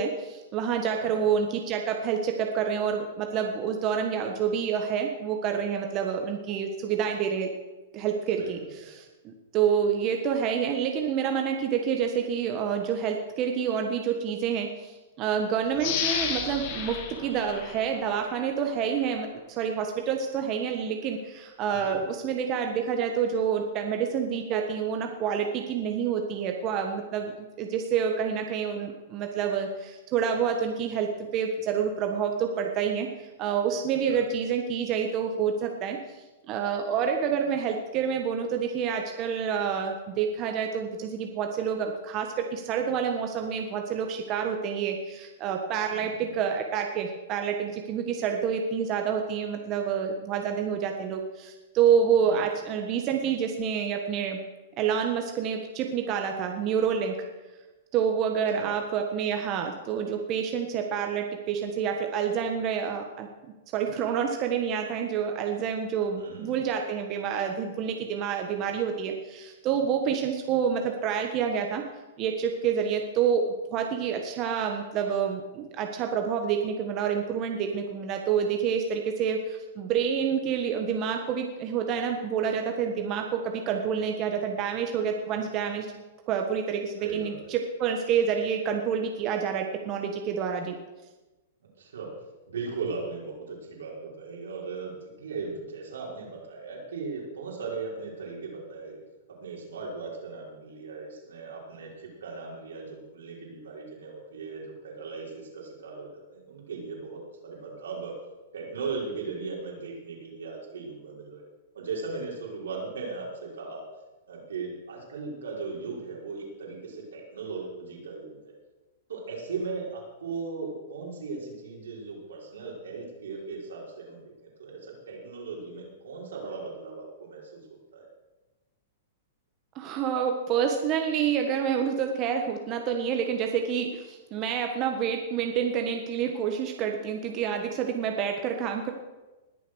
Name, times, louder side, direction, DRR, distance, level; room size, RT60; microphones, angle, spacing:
voice 1, 0.0-7.5 7.9-8.6 8.9-36.0 36.5-54.4 54.8-57.3 57.9-63.3 63.7-71.8 72.2-85.9 86.3-90.8 129.7-138.9, right 7 dB, 35° right, 3 dB, 1.4 m, -28 dB
voice 2, 8.4-8.7 21.7-22.0 34.1-34.2 45.9-46.3 52.2-52.4 58.5-58.7 66.1-66.5 87.0-87.3 91.8-92.1 92.5-99.0 99.4-108.2 108.5-111.4 111.7-113.9 114.3-118.5 119.1-124.2 124.6-127.6 127.9-128.1, right 4 dB, 90° right, -2 dB, 5.5 m, -38 dB
sound 1, 15.8-18.5 18.9-19.0, left 7 dB, 45° left, 2.1 m, -32 dB
20.0 x 7.0 x 6.4 m, 1.1 s
hypercardioid pair, 140°, 0 cm